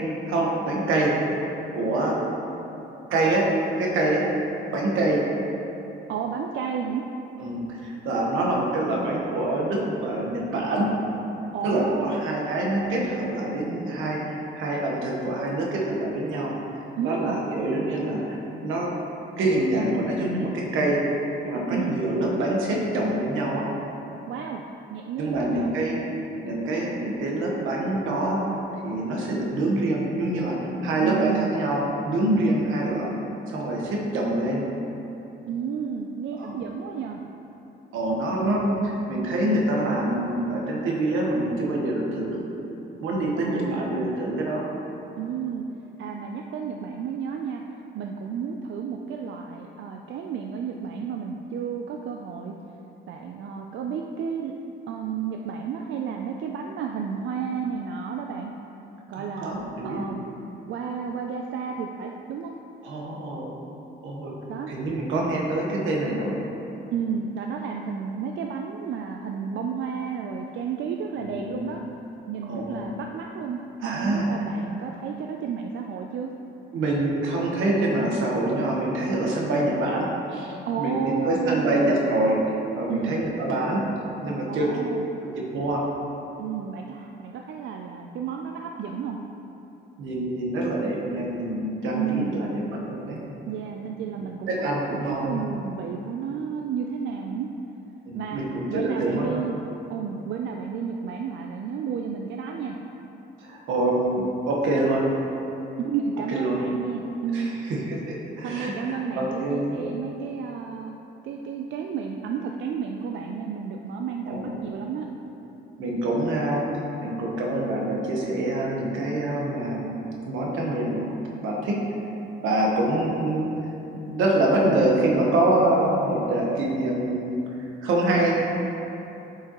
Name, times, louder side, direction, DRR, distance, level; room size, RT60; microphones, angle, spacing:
voice 1, 0.3-1.1 1.7-2.2 3.1-3.4 3.8-4.2 4.7-5.2 7.4-10.9 11.6-16.5 17.0-18.3 18.6-18.9 19.4-21.0 21.4-23.7 25.2-25.9 26.4-28.4 28.8-33.1 33.5-34.6 36.4-36.6 37.9-38.7 39.1-42.4 43.0-44.7 59.2-60.0 62.8-63.5 64.0-64.3 64.7-66.4 71.2-71.7 72.5-72.9 73.8-74.3 76.7-83.8 84.2-84.7 85.5-85.8 90.0-92.6 92.9-93.2 94.5-95.4 98.1-99.4 103.4-105.0 106.3-106.6 107.3-109.8 114.3-114.6 115.8-116.7 117.0-119.9 120.3-121.0 121.4-121.7 122.4-123.5 124.0-128.3, right 1 dB, 90° right, -2 dB, 1.2 m, -25 dB
voice 2, 6.1-7.0 11.5-12.2 17.0-17.4 21.7-22.0 24.3-24.6 24.9-25.7 31.0-31.6 35.5-37.2 38.4-38.5 43.3-44.0 45.2-45.7 46.0-47.6 47.9-52.5 53.1-54.5 54.9-58.5 59.1-59.5 59.8-60.3 60.7-62.5 64.5-64.7 66.9-71.8 72.3-76.3 80.7-81.9 82.9-83.2 84.5-85.1 86.4-89.2 91.9-92.4 93.5-94.5 95.0-97.5 98.1-98.4 98.7-99.5 99.9-102.8 105.8-107.6 108.4-110.9 111.2-115.1, right 6 dB, 70° right, 2 dB, 0.4 m, -31 dB
8.6 x 5.5 x 3.0 m, 3.0 s
cardioid pair, 90°, 20 cm